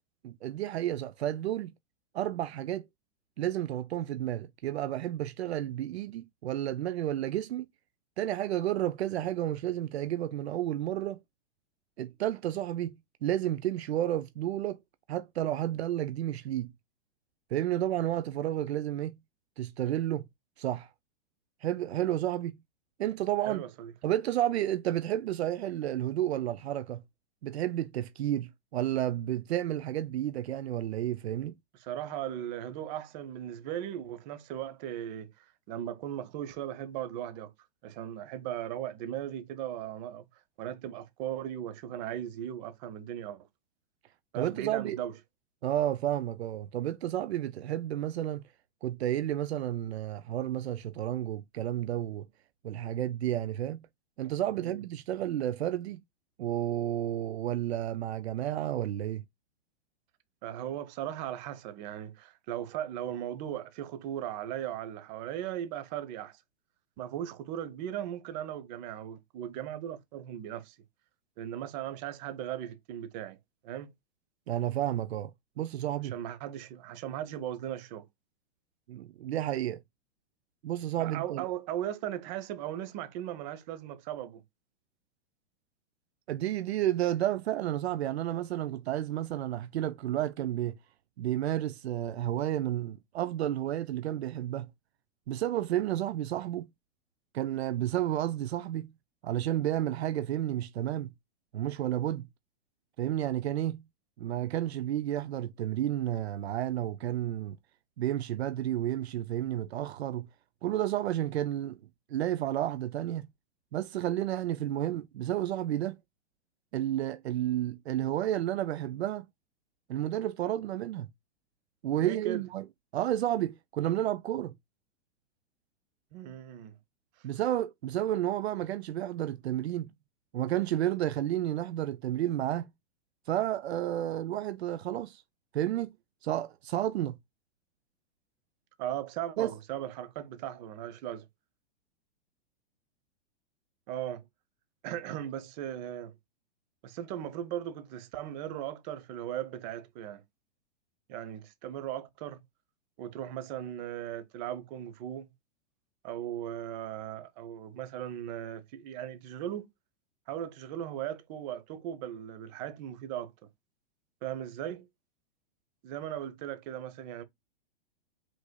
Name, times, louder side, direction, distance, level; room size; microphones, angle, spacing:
voice 1, 0.2-1.7 2.1-2.9 3.4-7.7 8.2-11.2 12.0-14.8 15.1-16.7 17.5-19.2 19.6-20.2 20.6-20.9 21.6-22.6 23.0-23.6 24.0-27.0 27.4-31.6 44.3-45.0 45.6-48.4 48.8-52.3 52.6-53.9 54.2-56.0 56.4-59.2 74.5-76.2 78.9-79.8 80.6-81.5 86.3-90.8 91.2-94.7 95.3-96.7 97.3-98.9 99.2-101.1 101.5-102.3 103.0-103.8 104.2-107.6 108.0-110.3 110.6-111.8 112.1-113.3 113.7-116.0 116.7-119.3 119.9-121.1 121.8-122.7 122.9-124.6 127.2-129.9 130.3-132.7 133.3-135.2 135.5-135.9 136.2-137.2 139.4-139.5, right 12 dB, 80° right, 0.6 m, -31 dB
voice 2, 23.5-23.9 31.8-37.5 37.8-40.2 40.6-43.5 44.3-45.1 54.5-54.8 60.4-66.4 67.0-70.8 71.4-73.4 73.6-73.9 76.0-78.1 81.0-84.4 122.0-122.4 126.1-126.8 127.2-127.3 138.8-141.2 143.9-144.2 144.8-146.1 146.8-150.2 151.1-152.4 153.0-155.3 156.0-159.7 160.3-163.3 164.2-164.9 165.8-167.2, right 11 dB, 45° right, 0.9 m, -38 dB
5.1 x 3.9 x 2.2 m
hypercardioid pair, 140°, 32 cm